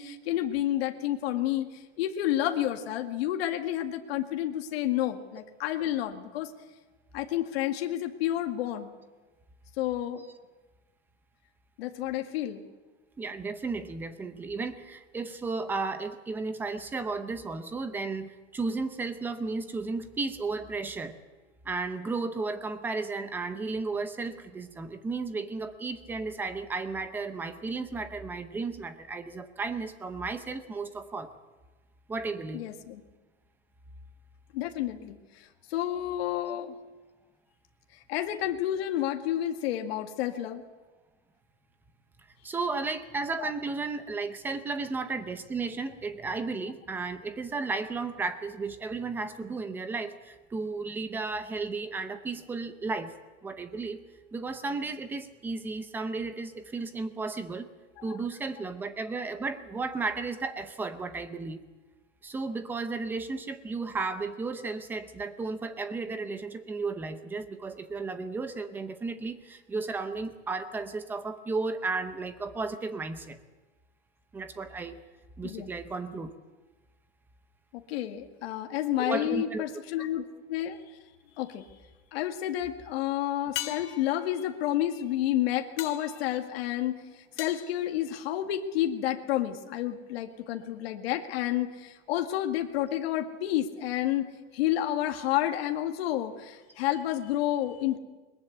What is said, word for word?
Can you bring that thing for me? If you love yourself, you directly have the confidence to say no, like I will not, because I think friendship is a pure bond. So that's what I feel. Yeah, definitely, definitely. Even if, uh, uh, if even if I'll say about this also, then choosing self love means choosing peace over pressure, and growth over comparison, and healing over self criticism. It means waking up each day and deciding I matter, my feelings matter, my dreams matter. I deserve kindness from myself most of all. What I believe. Yes, definitely. So, as a conclusion, what you will say about self love? So, uh, like as a conclusion, like self love is not a destination. It I believe, and it is a lifelong practice which everyone has to do in their life to lead a healthy and a peaceful life. What I believe, because some days it is easy, some days it is it feels impossible to do self love. But ever, but what matter is the effort. What I believe. So, because the relationship you have with yourself sets the tone for every other relationship in your life. Just because if you're loving yourself, then definitely your surrounding are consist of a pure and like a positive mindset. That's what I basically I Yes. conclude. Okay, uh, as What you my conclude? perception, I would say, okay, I would say that uh, self love is the promise we make to ourselves, and self care is how we keep that promise. I would like to conclude like that, and also they protect our peace and heal our heart, and also help us grow into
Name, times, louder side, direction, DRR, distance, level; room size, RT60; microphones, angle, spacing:
voice 1, 0.0-6.5 7.1-8.9 9.8-10.2 11.8-12.6 32.5-33.0 34.5-35.2 35.7-36.8 38.1-40.6 43.4-43.5 58.1-58.2 75.4-75.7 77.7-80.8 81.4-81.7 82.1-98.0, left 12 dB, 55° left, 5 dB, 2.1 m, -30 dB
voice 2, 13.2-21.2 21.6-31.3 32.1-32.7 42.4-53.1 53.4-54.0 54.3-57.7 58.0-61.6 62.2-73.4 74.3-75.0 75.4-76.3 79.0-79.6, right 3 dB, 5° right, 10 dB, 0.6 m, -34 dB
Striking a Water Bottle, 81.2-81.8 83.6-88.7 93.2-93.3, left 14 dB, 75° left, 1.6 m, -42 dB
21.5 x 21.0 x 8.0 m, 1.2 s
supercardioid pair, 180°, 36 cm